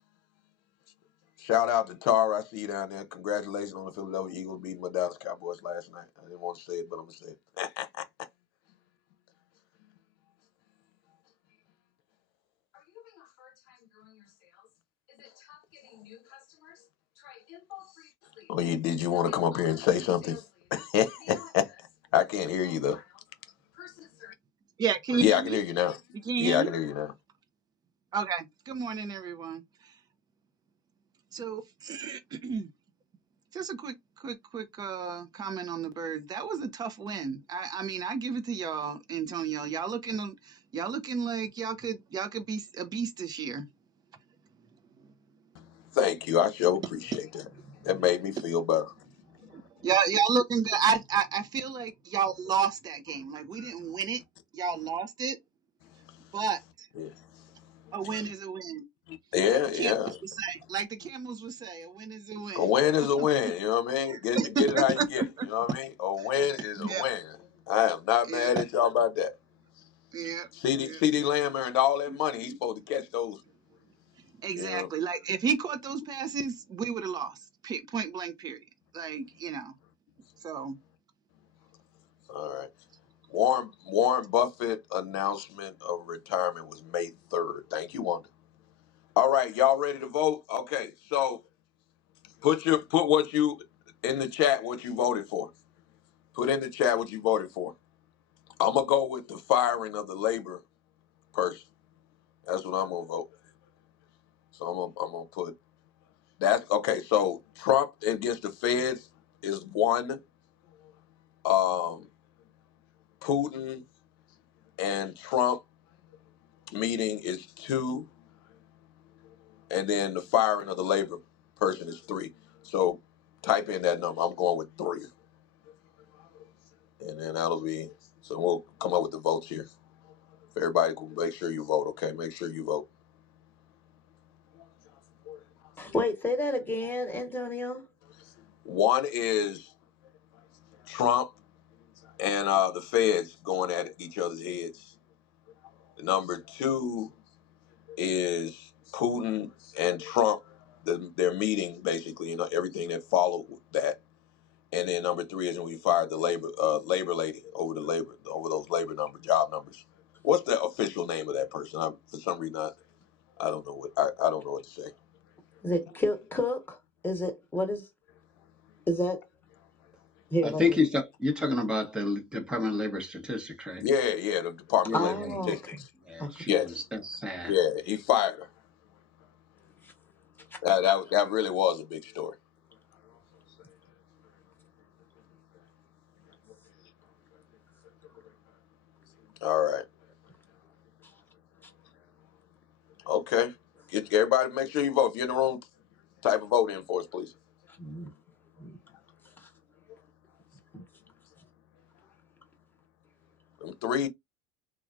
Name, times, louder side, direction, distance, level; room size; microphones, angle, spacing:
voice 1, 1.4-8.1 13.4-13.5 15.2-15.6 16.0-16.7 17.2-17.9 18.4-20.4 20.7-21.8 22.1-23.0 23.8-24.3 25.1-26.0 26.4-27.1 45.9-47.3 47.8-48.9 53.6-53.7 57.0-57.1 58.1-58.2 59.1-60.1 62.5-65.2 65.5-67.3 67.7-69.3 70.5-73.4 74.5-74.9 82.3-82.7 83.3-88.2 89.2-91.4 92.4-93.6 94.0-95.5 96.4-97.7 98.6-100.6 101.3-101.6 102.5-103.2 104.6-105.5 106.4-109.1 109.4-110.2 111.4-112.1 113.2-113.8 114.8-115.6 116.7-118.0 119.7-121.2 121.6-122.3 122.6-123.0 123.4-125.1 127.0-127.9 128.2-129.6 130.6-132.8 135.3-135.4 138.6-139.7 140.9-141.3 142.2-144.8 146.0-147.1 147.9-149.5 149.7-150.4 150.8-153.9 154.7-159.8 160.2-162.7 163.4-164.9 173.8-175.1 175.5-175.6 176.5-176.8 177.5-178.5 180.6-182.4 189.4-189.8 193.1-193.5 193.9-195.6 196.2-197.3 203.6-204.1, left 10 dB, 85° left, 0.6 m, -28 dB
voice 2, 24.8-25.6 26.3-26.7 28.1-29.6 31.3-32.7 33.5-43.7 49.8-54.2 54.5-55.4 56.3-56.9 57.9-58.9 59.5-59.9 60.2-62.7 63.2-63.3 64.0-65.5 66.2-66.3 66.8-67.1 68.3-68.6 70.1-70.5 70.8-71.0 72.1-72.2 72.4-72.6 74.4-77.4 77.6-78.6 78.9-79.7 80.4-80.8, right 6 dB, 35° right, 0.7 m, -31 dB
voice 3, 135.8-137.9 165.6-166.8 167.0-167.9 168.9-169.3 170.3-170.6 174.9-175.8 176.2-176.3 180.9-181.0 197.8-198.1 198.6-198.8 199.4-199.5 200.7-200.8, left 1 dB, 15° left, 1.1 m, -30 dB
voice 4, 170.4-173.8 174.9-175.6 176.0-177.5, left 3 dB, 5° right, 1.0 m, -30 dB
3.2 x 2.4 x 2.4 m
supercardioid pair, 105°, 12 cm